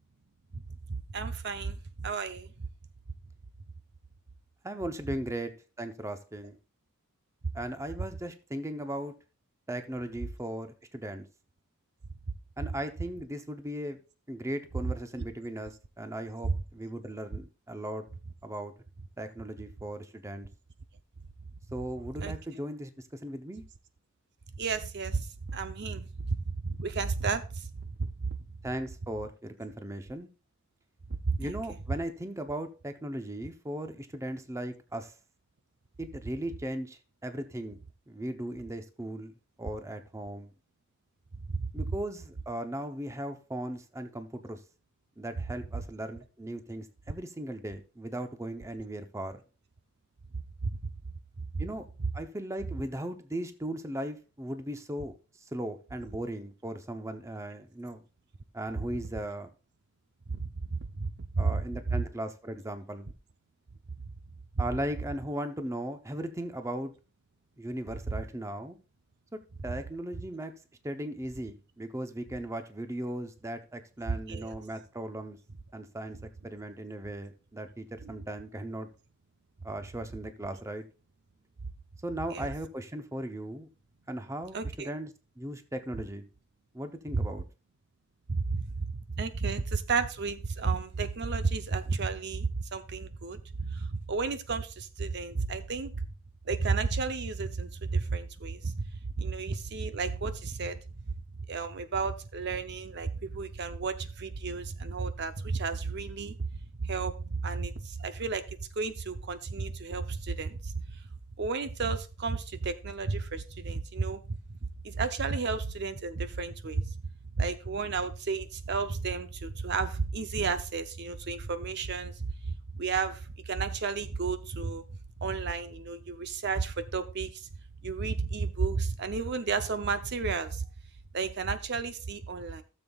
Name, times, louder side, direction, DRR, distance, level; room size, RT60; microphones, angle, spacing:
voice 1, 0.9-2.5 16.4-16.6 22.2-22.3 24.6-26.1 26.5-27.7 28.0-28.4 31.1-31.4 41.5-41.7 50.6-50.7 60.3-61.1 61.4-61.5 61.9-62.0 74.3-74.6 78.1-78.2 82.3-82.5 84.5-84.9 88.3-88.8 89.2-95.9 96.5-98.8 99.2-100.8 101.5-106.5 106.8-108.4 108.8-110.7 111.4-114.4 114.8-116.9 117.4-122.1 122.4-124.8 125.2-127.5 127.8-130.6 131.1-132.6, right 4 dB, 55° right, 10 dB, 0.6 m, -32 dB
voice 2, 4.6-6.6 7.5-9.1 9.7-11.2 12.6-14.0 14.3-18.0 18.4-18.7 19.2-20.5 21.7-23.6 28.6-30.3 31.4-35.1 36.0-37.8 38.1-40.5 41.7-44.6 45.2-49.4 51.6-51.9 52.1-58.0 58.5-59.5 61.4-63.1 64.6-66.9 67.6-68.8 69.3-70.5 70.8-75.4 75.7-76.2 76.4-78.9 79.6-80.8 82.0-83.7 84.1-86.3 86.7-87.4, right 1 dB, 15° right, 8 dB, 0.7 m, -37 dB
16.0 x 7.1 x 2.3 m, 0.32 s
head